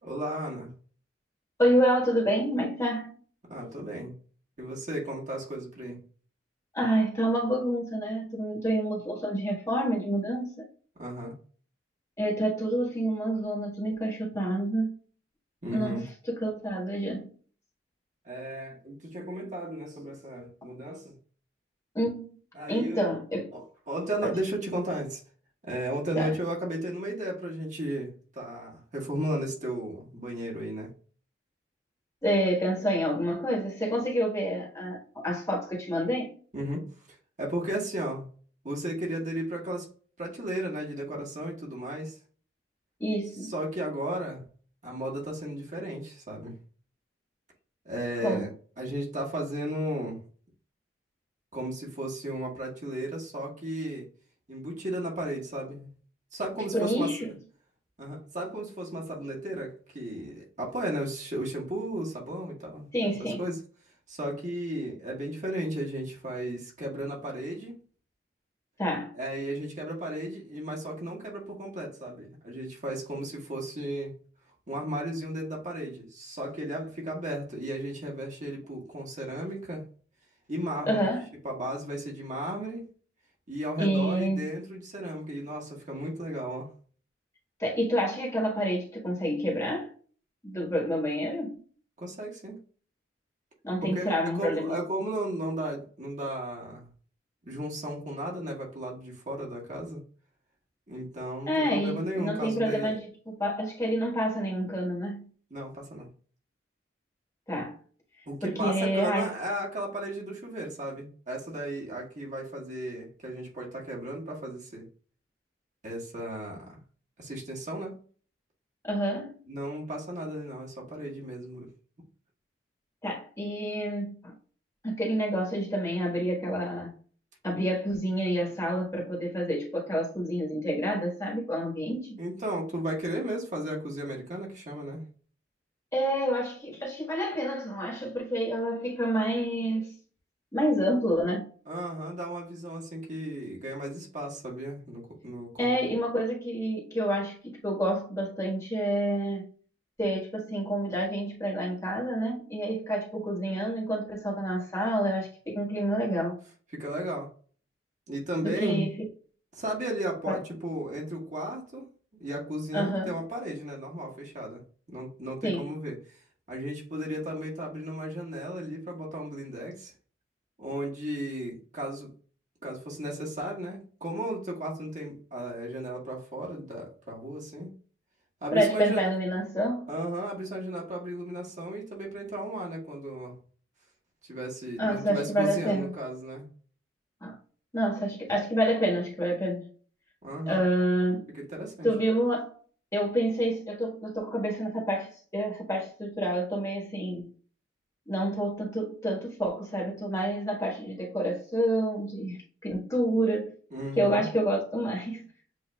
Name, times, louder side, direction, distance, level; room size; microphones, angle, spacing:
voice 1, 0.0-0.8 3.5-4.2 4.6-6.0 10.9-11.4 15.6-16.1 18.2-21.1 22.5-23.1 23.5-25.2 25.6-30.9 36.5-36.8 37.4-38.3 38.6-39.9 40.2-42.2 43.4-44.4 44.8-46.6 47.8-48.5 48.8-50.2 51.5-54.1 54.5-55.9 56.3-57.1 58.0-62.9 63.2-63.6 64.1-67.8 69.1-74.1 74.7-79.8 80.5-81.0 81.4-82.9 83.5-86.7 92.0-92.6 93.8-94.0 94.3-96.9 97.4-100.0 100.9-103.0 105.5-106.1 108.3-114.9 115.8-116.8 117.2-118.0 119.5-121.7 132.2-135.0 141.7-145.9 156.7-157.3 158.1-158.9 159.5-161.8 162.1-164.6 164.9-166.0 166.5-169.9 170.6-172.1 172.6-177.7 178.4-179.1 179.9-183.4 184.2-186.5 190.2-190.6 191.3-191.9 203.7-204.3, right 1 dB, 45° right, 1.5 m, -35 dB
voice 2, 1.6-3.1 6.7-10.7 12.2-15.0 15.7-17.3 21.9-22.4 22.7-23.5 24.2-24.3 26.1-26.3 32.2-36.3 43.0-43.5 48.2-48.5 56.7-57.3 62.9-63.4 68.8-69.1 80.9-81.3 83.8-84.5 87.6-89.9 90.4-91.6 93.6-94.8 101.5-105.3 107.5-107.8 108.4-109.3 118.8-119.4 123.0-124.3 124.8-126.9 127.4-132.2 135.9-139.9 140.5-141.5 145.6-149.5 150.0-156.4 158.4-159.1 160.3-160.4 162.7-163.1 165.4-165.7 178.5-179.9 184.8-185.9 187.2-187.4 187.7-189.7 190.5-191.3 191.8-192.5 192.9-197.3 198.1-203.5 204.0-205.3, equal, 15° left, 1.4 m, -28 dB
7.9 x 2.8 x 2.3 m
head